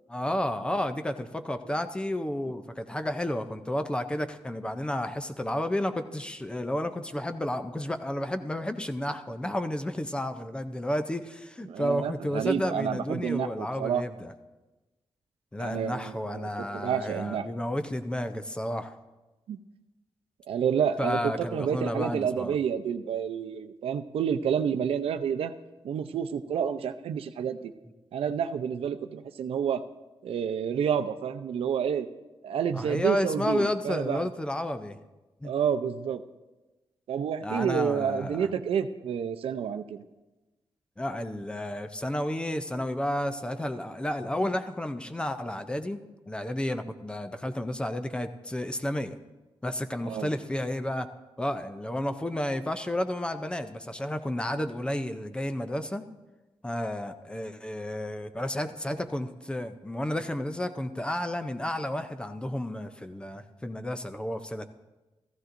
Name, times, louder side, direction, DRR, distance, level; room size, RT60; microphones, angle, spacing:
voice 1, 0.1-14.3 15.5-19.0 21.0-22.6 32.7-35.0 35.4-35.5 37.4-38.5 41.0-46.0 46.3-49.2 49.6-51.1 51.4-56.1 56.6-64.7, left 1 dB, 10° left, 8 dB, 0.5 m, -31 dB
voice 2, 11.7-14.0 15.6-16.5 16.8-17.5 19.5-19.6 20.5-25.5 25.8-27.7 28.1-29.8 30.2-32.1 32.4-34.3 35.4-36.2 37.1-40.0 50.0-50.3, right 8 dB, 85° right, 8 dB, 0.6 m, -29 dB
15.0 x 14.5 x 2.6 m, 1.1 s
wide cardioid pair, 165°, 10 cm